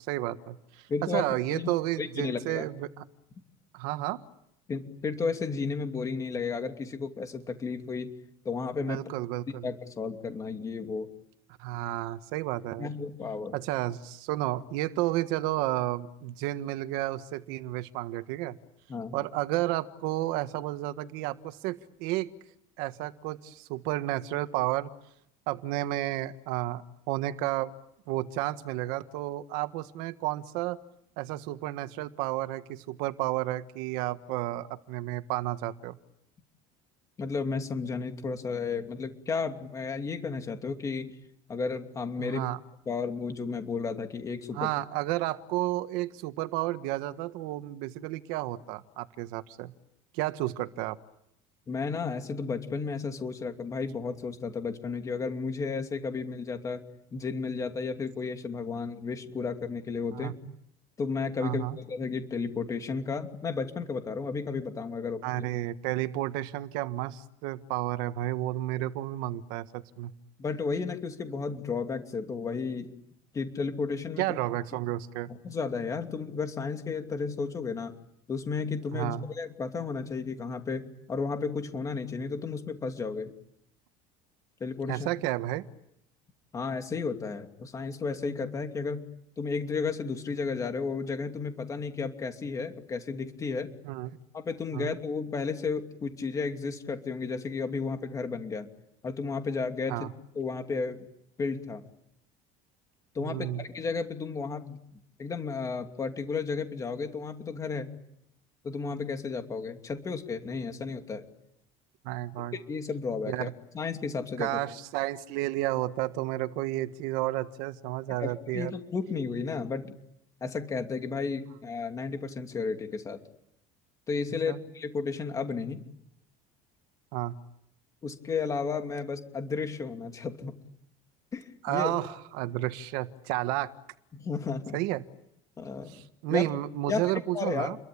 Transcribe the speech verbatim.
सही बात है। फिर तो अच्छा, ये तो हो गई बोरिंग भी नहीं जिनसे। लगेगा। हाँ हाँ। फिर फिर तो ऐसे जीने में बोरिंग नहीं लगेगा, अगर किसी को ऐसे तकलीफ हुई तो वहां पे मत बिल्कुल बिल्कुल। जाकर सॉल्व करना ये वो। हाँ सही बात है। पावर। अच्छा सुनो, ये तो भी चलो, अ, जिन मिल गया उससे तीन विश मांग लिया, ठीक है। और हाँ। अगर आपको ऐसा बोला जाता कि आपको सिर्फ एक ऐसा कुछ सुपर नेचुरल पावर अपने में अ, होने का वो चांस मिलेगा, तो आप उसमें कौन सा ऐसा सुपर नेचुरल पावर है कि सुपर पावर है कि आप अ, अपने में पाना चाहते हो? मतलब मैं समझा नहीं थोड़ा सा, मतलब क्या मैं ये कहना चाहते हो कि अगर आप मेरे हाँ पावर, वो जो मैं बोल रहा था कि एक सुपर। हाँ, अगर आपको एक सुपर पावर दिया जाता तो वो बेसिकली क्या होता आपके हिसाब से? क्या चूज करते हैं आप? मैं ना ऐसे तो बचपन में ऐसा सोच रहा था भाई, बहुत सोचता था बचपन में कि अगर मुझे ऐसे कभी मिल जाता, जिन मिल जाता या फिर कोई ऐसे भगवान विश पूरा करने के लिए होते, हाँ तो मैं कभी हाँ कभी हाँ। सोचता था कि टेलीपोर्टेशन का, मैं बचपन का बता रहा हूँ, अभी कभी बताऊंगा अगर। अरे टेलीपोर्टेशन क्या मस्त पावर है भाई, वो तो मेरे को भी मांगता है सच में। बट वही है ना कि उसके बहुत ड्रॉबैक्स है, तो वही कि टेलीपोर्टेशन में क्या क्या ड्रॉबैक्स होंगे उसके? बहुत ज्यादा है यार। तुम अगर साइंस के तरह सोचोगे ना, तो उसमें है कि तुम्हें हाँ जगह पता होना चाहिए कि कहाँ पे, और वहां पे कुछ होना नहीं चाहिए, नहीं तो तुम उसमें फंस जाओगे टेलीपोर्टेशन। ऐसा क्या है भाई? हाँ ऐसे ही होता है, तो साइंस तो ऐसा ही कहता है कि अगर तुम एक जगह से दूसरी जगह जा रहे हो, वो जगह तुम्हें पता नहीं कि अब कैसी है, अब कैसी दिखती है, हाँ वहाँ पे तुम गए हाँ तो वो पहले से कुछ चीजें एग्जिस्ट करती होंगी, जैसे कि अभी वहाँ पे घर बन गया और तुम वहाँ पे जा गए थे हाँ। तो वहाँ पे फील्ड था, तो वहाँ पे घर की हम्म। जगह पे तुम वहाँ एकदम पर्टिकुलर जगह पे जाओगे तो वहाँ पे तो घर है, तो तुम वहाँ पे कैसे जा पाओगे छत पे उसके? नहीं, ऐसा नहीं होता है। My God. ये सब ड्रॉबैक है यार साइंस के हिसाब से देखो। काश साइंस ले लिया होता तो मेरे को ये चीज और अच्छे से समझ आ जाती ये तो यार। प्रूफ नहीं हुई ना, बट ऐसा कहते हैं कि भाई नाइन्टी परसेंट श्योरिटी के साथ, तो इसीलिए अच्छा। टेलीपोर्टेशन अब नहीं। हाँ। उसके अलावा मैं बस अदृश्य होना चाहता हूँ। ये आह, अदृश्य चालाक। सही है। हाँ, यार नहीं, म- मुझे यार अगर एक पूछो बार ना। यार,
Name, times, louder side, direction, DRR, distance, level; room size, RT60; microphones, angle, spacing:
voice 1, 0.0-2.9 3.7-4.2 8.9-9.6 11.6-12.9 13.5-18.6 19.1-22.3 22.8-24.9 25.5-27.7 28.1-30.8 31.2-36.0 42.2-42.6 44.5-49.7 50.1-51.0 60.1-60.3 61.4-61.8 65.2-70.1 74.2-75.3 78.9-79.3 84.9-85.6 93.8-94.1 94.7-95.0 99.9-100.1 103.2-103.6 112.0-112.5 113.3-113.5 114.4-118.7 124.5-124.6 127.1-127.4 131.6-133.7 134.7-135.0 135.9-137.8, right 16 dB, 70° right, 10 dB, 1.6 m, -32 dB
voice 2, 0.9-2.7 4.7-8.1 8.4-9.0 9.5-11.1 12.8-13.6 18.9-19.2 37.2-41.2 41.5-42.4 42.9-44.7 51.7-56.8 57.1-60.3 61.0-65.5 70.4-72.9 73.3-74.4 75.3-77.9 78.3-83.3 84.6-85.1 86.5-89.0 89.4-93.7 94.3-98.7 99.0-100.1 100.3-101.0 101.4-101.8 103.1-104.8 105.2-107.9 108.6-111.3 112.7-113.5 113.7-114.5 118.2-119.9 120.4-123.2 124.1-125.8 128.0-130.6 131.3-131.9 134.1-134.8 135.6-135.9 136.3-136.5 136.9-137.0 137.3-137.7, left 4 dB, 20° left, 5 dB, 2.8 m, -33 dB
30.0 x 23.0 x 8.7 m, 0.76 s
cardioid pair, 160°, 15 cm